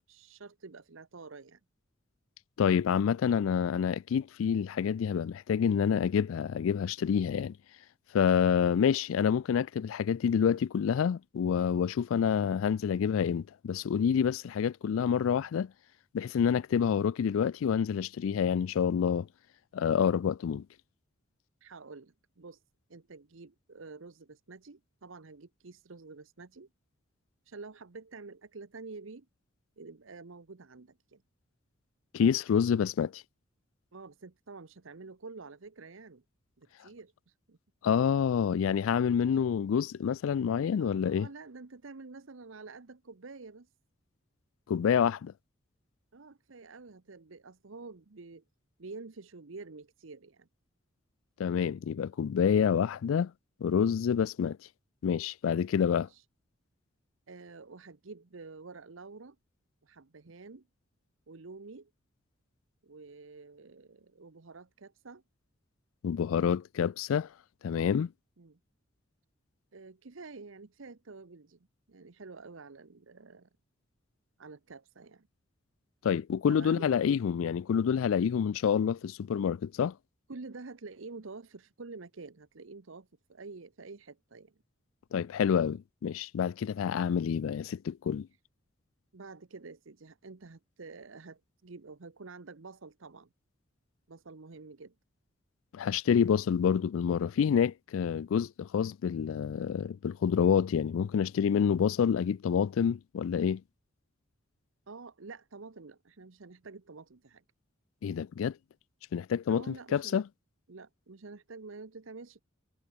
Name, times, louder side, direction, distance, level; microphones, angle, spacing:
voice 1, 0.1-1.6 21.6-22.6 22.9-26.7 27.4-29.3 29.8-31.2 33.9-36.2 36.6-37.6 40.8-43.7 46.1-48.4 48.8-50.5 55.9-56.3 57.3-59.4 59.8-60.7 61.3-61.9 62.8-65.2 68.4-68.6 69.7-71.6 71.9-73.5 74.4-75.3 76.5-76.9 80.3-84.5 89.1-93.3 94.1-94.9 104.9-107.4 109.5-110.2 110.7-112.4, right 3 dB, 75° right, 0.9 m, -48 dB
voice 2, 2.6-7.6 8.1-15.7 16.1-19.3 19.7-20.6 32.1-33.2 37.8-41.3 44.7-45.3 51.4-53.3 53.6-54.6 55.0-56.1 66.0-67.3 67.6-68.1 76.0-79.9 85.1-88.3 95.7-103.6 108.0-108.5 109.1-110.2, left 7 dB, 80° left, 0.3 m, -28 dB
head